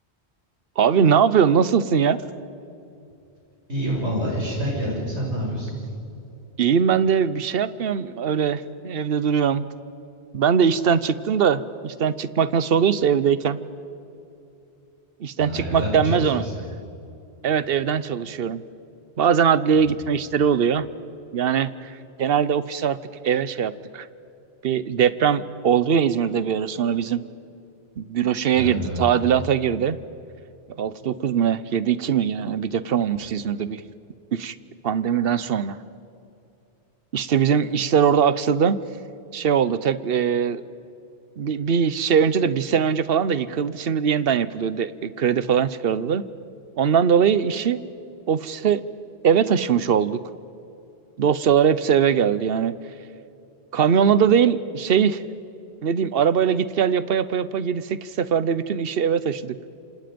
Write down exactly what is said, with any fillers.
Abi ne yapıyorsun? Nasılsın ya? İyiyim valla işten geldim. Sen ne yapıyorsun? İyiyim ben de bir şey yapmıyorum. Öyle evde duruyorum. Ben de işten çıktım da işten çıkmak nasıl oluyorsa evdeyken. İşten Ha, çıkmak evden mi denmez onu. çalışıyorsun? Evet evden çalışıyorum. Bazen adliyeye gitme işleri oluyor. Yani genelde ofisi artık eve şey yaptık. Bir deprem oldu ya İzmir'de bir ara. Sonra bizim büro şeye Evet, girdi. evet. Tadilata girdi. altı dokuz mu ne? yedi iki mi yani bir deprem olmuştu İzmir'de bir üç pandemiden sonra. İşte bizim işler orada aksadı. Şey oldu tek e, bir, bir şey önce de bir sene önce falan da yıkıldı. Şimdi de yeniden yapılıyor. De, e, kredi falan çıkarıldı. Ondan dolayı işi ofise eve taşımış olduk. Dosyalar hepsi eve geldi. Yani kamyonla da değil şey ne diyeyim arabayla git gel yapa yapa yapa yedi sekiz seferde bütün işi eve taşıdık.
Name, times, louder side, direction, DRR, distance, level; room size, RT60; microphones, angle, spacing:
voice 1, 0.8-2.2 6.6-9.6 10.3-13.6 15.2-16.4 17.4-18.6 19.2-20.9 21.3-21.9 22.2-23.0 23.2-24.1 24.6-27.2 28.0-30.0 30.8-33.8 34.3-34.5 34.8-35.8 37.1-38.8 39.3-40.6 41.4-46.2 46.8-47.8 48.3-48.8 49.2-50.2 51.2-52.8 53.7-55.2 55.8-59.6, right 7 dB, 60° right, 15 dB, 1.0 m, -21 dB
voice 2, 3.7-5.9 15.4-16.5 28.5-29.0, equal, 80° right, -3 dB, 6.4 m, -27 dB
28.5 x 26.5 x 5.3 m, 2.7 s
omnidirectional pair, 1.1 m